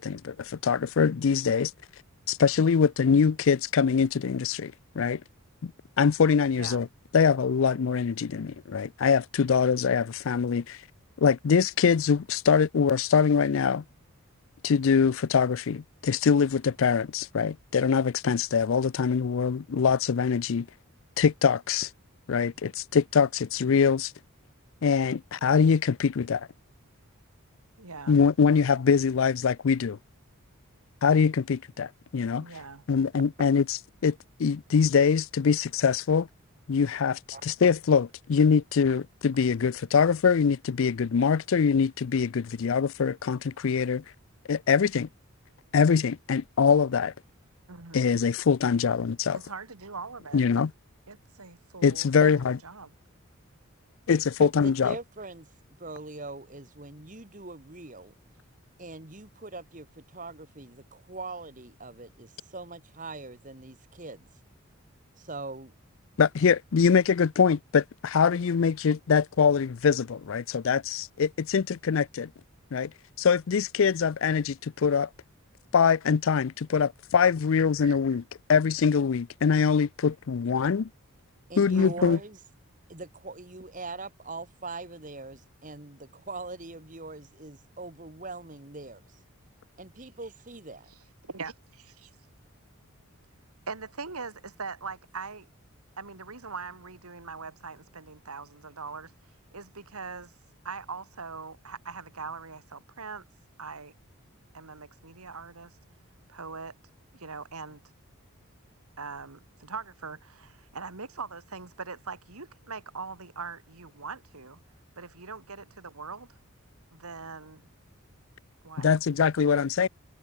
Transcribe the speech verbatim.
think that a photographer these days, especially with the new kids coming into the industry, right? I'm forty-nine years yeah. old. They have a lot more energy than me, right? I have two daughters. I have a family. Like these kids who started, who are starting right now to do photography, they still live with their parents, right? They don't have expenses. They have all the time in the world, lots of energy. TikToks, right? It's TikToks, it's Reels. And how do you compete with that? Yeah. When you have busy lives like we do, how do you compete with that? You know, yeah. and, and and it's it, it these days, to be successful, you have to, to stay afloat. You need to to be a good photographer. You need to be a good marketer. You need to be a good videographer, a content creator, everything, everything, and all of that mm-hmm. is a full time job in itself. It's hard to do all of it. You know, it's a full it's very hard. Job. It's a full time job. The difference, Berlio, is when you do a reel and you put up your photography, the quality of it is so much higher than these kids. So, but here you make a good point. But how do you make your, that quality visible, right? So that's it, it's interconnected, right? So if these kids have energy to put up five and time to put up five reels in a week, every single week, and I only put one, who do you think? The you add up all five of theirs, and the quality of yours is overwhelming theirs, and people see that. Yeah. And the thing is, is that like I, I mean, the reason why I'm redoing my website and spending thousands of dollars is because I also ha- I have a gallery. I sell prints. I am a mixed media artist, poet, you know, and um, photographer. And I mix all those things, but it's like you can make all the art you want to, but if you don't get it to the world, then why? That's exactly what I'm saying.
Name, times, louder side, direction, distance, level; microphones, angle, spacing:
voice 1, 0.0-1.7 2.3-5.2 5.6-5.7 6.0-6.9 7.1-10.8 11.2-13.8 14.6-20.7 21.2-21.9 22.3-24.1 24.8-26.5 28.1-30.0 31.0-32.5 32.9-36.3 36.7-44.0 44.5-45.1 45.7-47.1 47.9-49.4 50.3-50.7 51.8-52.6 54.1-55.0 66.2-72.3 72.7-72.9 73.2-75.1 75.7-78.2 78.5-80.9 81.6-82.2 118.8-119.9, left 6 dB, 65° left, 0.4 m, -23 dB
voice 2, 27.8-28.2 32.4-32.8 47.7-48.1 49.3-50.4 51.1-52.1 52.6-52.9 77.8-78.0 81.8-82.2 90.0-90.1 91.2-92.1 93.7-95.5 96.0-99.1 99.5-100.3 100.6-103.3 103.6-103.9 104.5-105.7 106.3-106.8 107.1-107.8 109.0-114.6 114.9-116.4 116.9-117.6 118.6-118.9, right 4 dB, 80° right, 2.4 m, -41 dB
voice 3, 54.4-55.5 55.8-58.1 58.8-64.3 65.2-65.7 81.5-82.4 82.9-89.2 89.8-90.9, right 3 dB, 35° right, 1.8 m, -41 dB
head